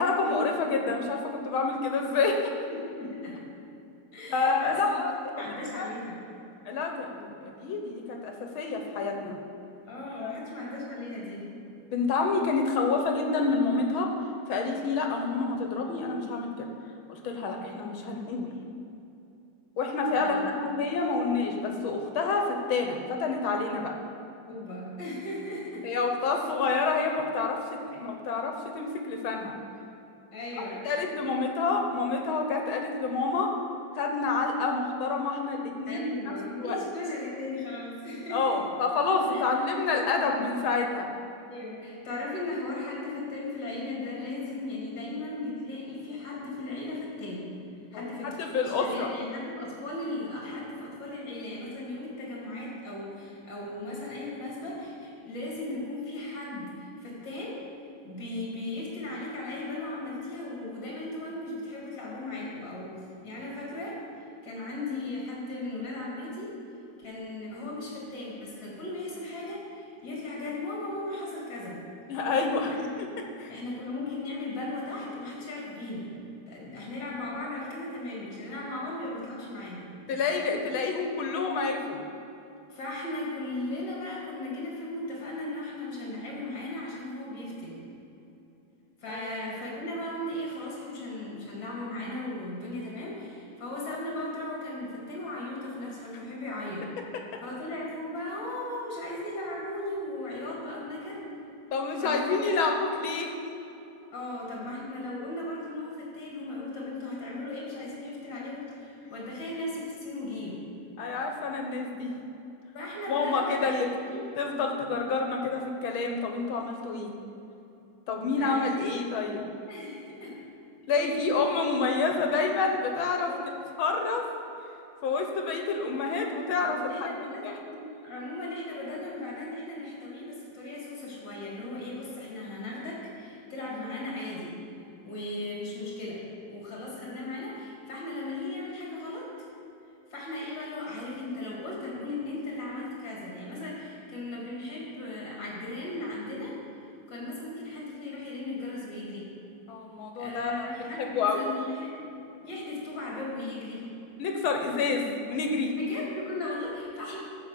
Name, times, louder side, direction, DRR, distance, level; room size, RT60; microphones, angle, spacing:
voice 1, 0.0-2.5 4.3-5.1 5.7-5.9 6.7-9.4 10.2-10.3 11.9-14.1 14.5-16.7 17.1-18.5 19.8-23.9 25.8-27.6 27.9-29.5 30.8-33.5 34.0-36.1 36.6-36.8 38.3-41.1 47.9-49.1 72.1-72.7 73.0-73.1 73.4-73.5 80.1-82.0 89.1-89.2 101.7-103.3 111.0-112.1 113.1-113.9 114.4-117.1 118.1-119.5 120.9-123.3 123.8-124.3 125.0-126.9 127.2-127.5 149.7-150.7 151.0-151.4 154.2-155.7, left 4 dB, 80° left, 3 dB, 1.9 m, -28 dB
voice 2, 2.7-3.5 4.1-4.9 5.4-6.2 9.9-11.6 20.1-20.6 24.5-25.9 30.3-30.8 35.9-38.6 39.3-39.4 41.5-47.6 47.9-57.7 58.0-64.0 64.4-66.6 67.0-71.8 72.7-72.8 73.1-76.2 76.5-80.0 82.7-87.8 89.0-96.9 97.4-101.3 102.0-102.8 104.1-110.7 112.7-113.8 114.1-114.3 118.4-118.7 119.7-120.4 121.0-121.2 123.3-123.5 126.7-127.7 128.0-134.6 135.0-139.5 140.1-146.6 147.1-149.3 150.2-152.1 152.4-153.9 155.7-157.2, left 2 dB, 60° left, -4 dB, 3.0 m, -37 dB
14.0 x 4.8 x 6.7 m, 2.8 s
omnidirectional pair, 2.2 m